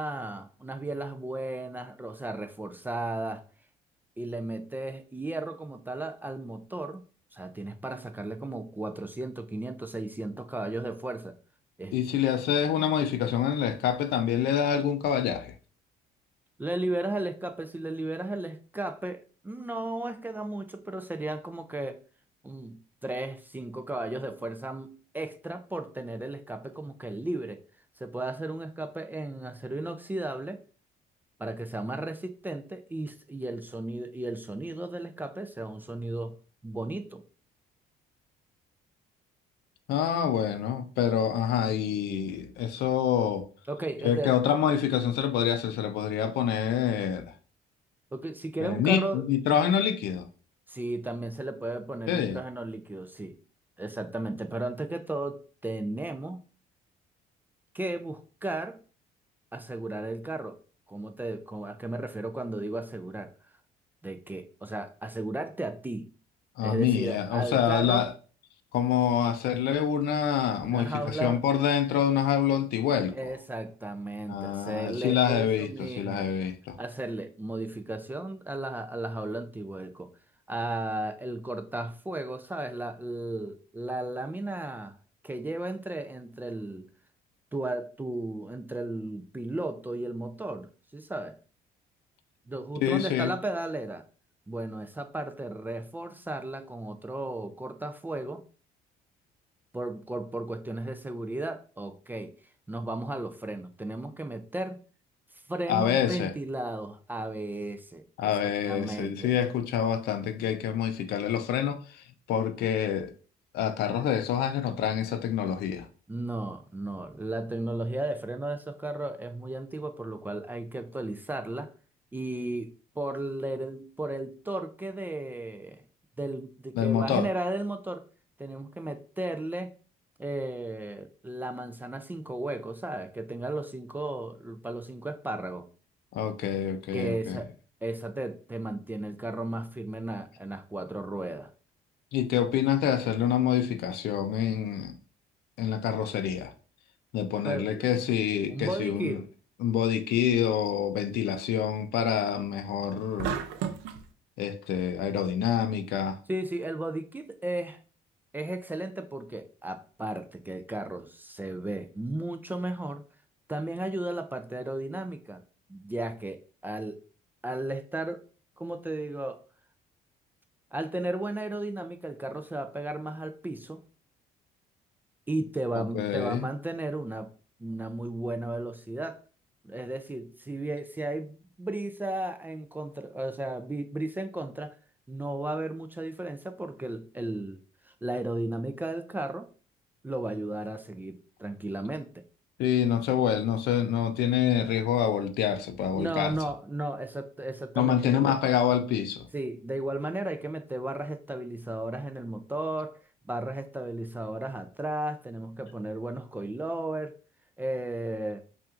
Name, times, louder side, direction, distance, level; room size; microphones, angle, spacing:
voice 1, 0.0-3.4 4.2-7.0 7.3-11.3 11.8-12.0 16.6-22.0 22.4-27.6 28.0-30.6 31.4-36.4 36.6-37.2 43.7-44.3 48.1-49.3 50.7-53.4 53.8-56.4 57.7-58.8 59.5-60.6 60.9-63.3 64.0-66.1 66.6-68.1 70.7-71.4 73.1-76.3 76.8-80.1 80.5-85.0 85.2-86.9 87.5-91.4 92.5-94.0 94.5-98.4 99.7-102.3 102.7-104.8 105.5-109.3 116.1-121.7 122.1-125.8 126.2-128.0 128.4-129.7 130.2-135.7 136.9-137.5 137.8-141.5 147.4-147.8 148.5-149.2 156.3-157.8 158.3-163.0 163.5-165.4 165.7-167.0 167.4-168.2 168.6-169.4 170.7-173.8 175.3-177.3 177.6-179.2 179.6-184.7 185.1-187.6 188.0-189.5 190.0-192.1 195.9-198.0 198.3-198.4 199.3-203.0 203.3-207.1 207.6-208.4, right 2 dB, 10° right, 0.4 m, -34 dB
voice 2, 11.9-15.5 39.9-43.5 44.0-47.3 48.6-50.3 52.1-52.4 66.6-68.1 68.7-73.1 74.3-76.8 92.8-93.3 105.7-106.3 108.2-113.1 113.5-115.9 126.7-127.3 136.1-137.4 142.1-144.9 145.6-146.5 147.1-149.2 149.6-153.4 154.4-156.2 175.7-176.5 192.6-196.4 197.8-199.3, left 9 dB, 75° left, 0.5 m, -27 dB
sound 1, 153.2-154.1, right 8 dB, 85° right, 0.5 m, -32 dB
5.6 x 2.5 x 2.4 m
cardioid pair, 110°, 17 cm